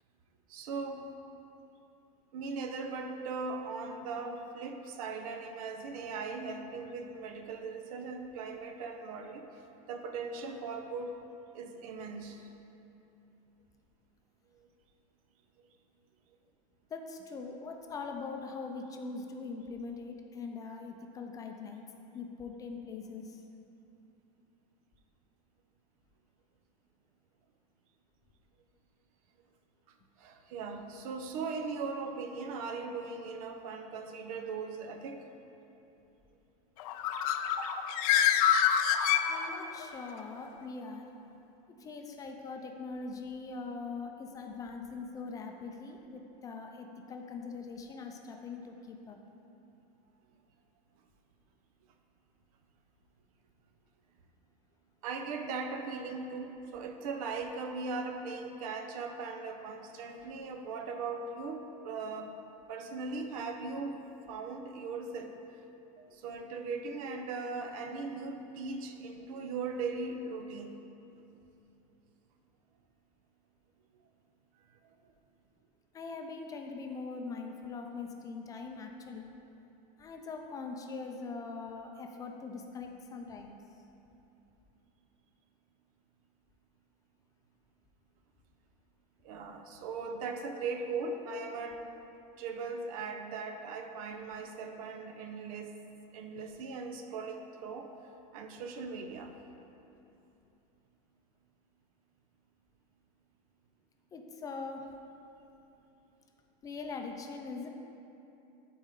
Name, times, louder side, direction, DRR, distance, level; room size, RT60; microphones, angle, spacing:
voice 1, 0.5-1.1 2.3-9.5 9.9-11.2 11.5-12.5 14.5-14.7 30.2-35.3 55.0-62.4 62.7-64.0 64.3-65.4 66.0-70.8 89.2-91.8 92.4-95.8 96.1-97.9 98.3-99.4, right 4 dB, 80° right, 5 dB, 0.8 m, -39 dB
voice 2, 16.9-21.8 22.1-23.4 39.3-41.1 41.8-49.2 75.9-79.3 80.0-83.6 104.1-104.8 106.6-107.7, left 4 dB, 20° left, 3 dB, 0.4 m, -42 dB
Bird, 36.8-39.9, left 9 dB, 75° left, 0.5 m, -27 dB
12.5 x 4.3 x 3.7 m, 2.9 s
supercardioid pair, 165°, 18 cm